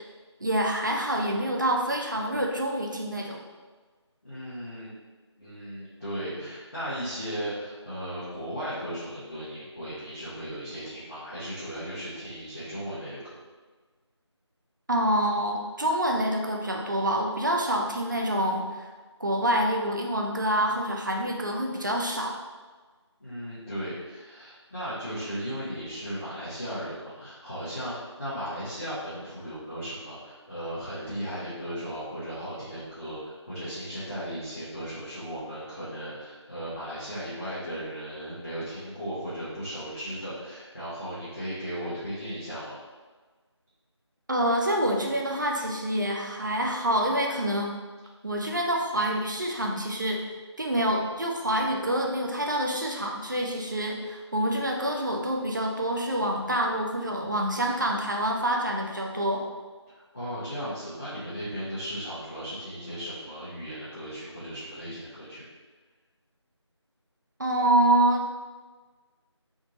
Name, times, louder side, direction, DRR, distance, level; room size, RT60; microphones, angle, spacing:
voice 1, 0.4-3.4 14.9-18.9 19.2-22.4 44.3-47.7 48.2-50.2 50.6-59.4 67.4-68.3, right 1 dB, 40° right, 0 dB, 0.4 m, -26 dB
voice 2, 4.2-4.9 5.4-13.4 23.2-42.8 59.9-65.4, equal, 30° left, -13 dB, 0.9 m, -36 dB
3.5 x 2.8 x 2.8 m, 1.4 s
figure-of-eight pair, 170°, 15 cm